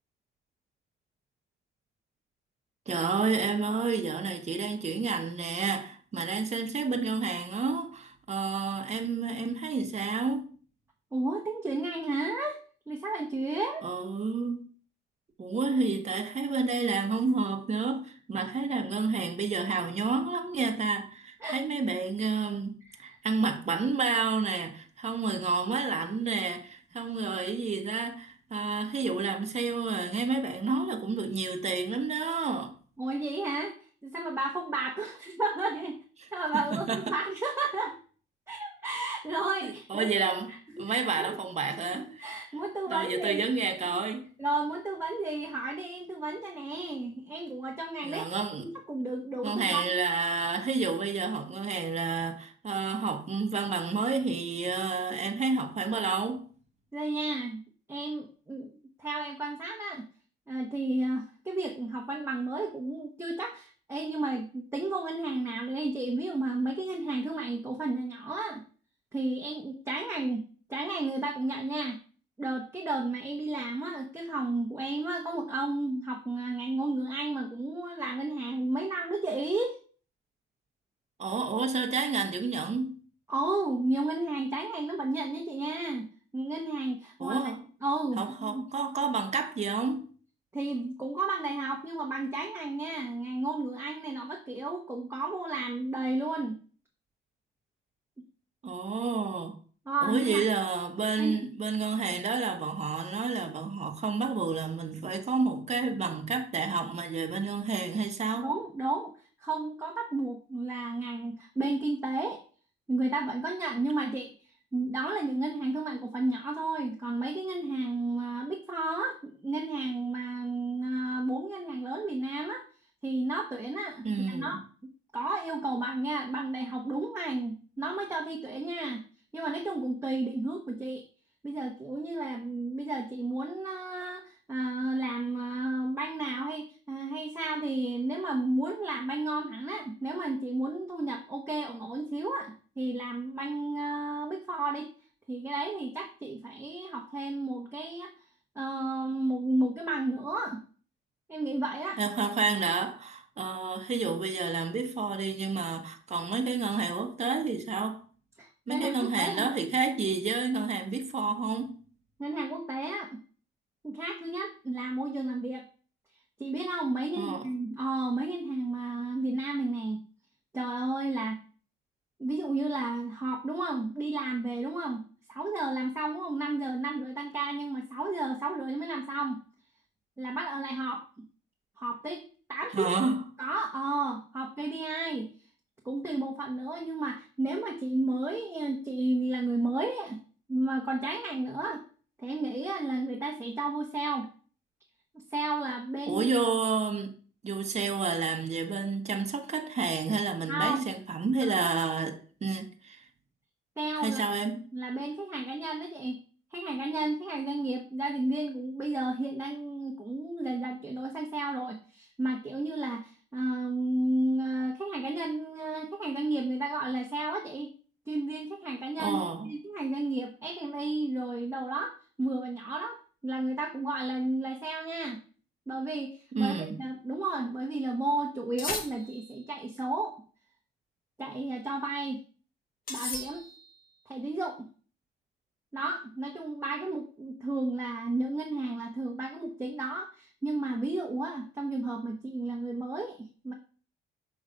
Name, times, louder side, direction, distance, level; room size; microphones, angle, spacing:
voice 1, 2.9-10.5 13.8-14.7 15.4-32.8 36.7-37.0 39.6-42.3 42.9-44.3 48.0-48.7 49.4-56.5 81.2-83.0 87.2-87.6 88.2-90.1 98.6-99.6 100.0-108.5 124.0-124.6 152.0-158.0 158.7-161.8 167.2-167.4 182.7-183.2 196.1-197.1 197.4-203.1 204.0-204.6 219.0-219.5 226.3-226.8, right 4 dB, 35° right, 1.0 m, -30 dB
voice 2, 11.1-12.6 12.9-13.9 21.4-21.6 22.9-23.2 33.0-33.7 34.0-36.0 36.3-38.0 38.5-41.4 41.8-43.4 43.8-44.0 44.4-48.3 48.6-49.9 56.9-60.1 60.5-68.6 69.1-70.4 70.7-72.0 72.4-79.8 83.3-87.5 87.8-88.6 90.5-96.6 99.9-100.4 101.2-101.4 108.4-109.1 109.4-112.4 112.9-114.3 114.7-122.6 123.0-124.6 125.1-129.0 129.3-131.0 131.4-144.9 145.3-148.1 148.6-150.6 151.3-152.0 158.4-159.5 162.2-163.2 163.8-165.6 166.4-170.0 170.5-171.4 172.2-179.4 180.2-181.2 181.8-182.2 182.5-182.9 183.4-185.3 185.8-190.2 190.5-191.8 192.2-194.3 195.3-196.2 200.5-200.9 203.8-204.2 204.7-206.2 206.5-217.7 218.1-219.2 219.4-221.9 222.2-223.0 223.2-225.2 225.7-230.1 231.2-232.2 232.9-233.4 234.1-234.6 235.7-243.5, right 2 dB, 15° right, 1.0 m, -32 dB
sound 1, 228.6-229.5 232.9-233.8, left 3 dB, 45° left, 1.3 m, -37 dB
6.4 x 3.2 x 5.0 m
cardioid pair, 90°, 20 cm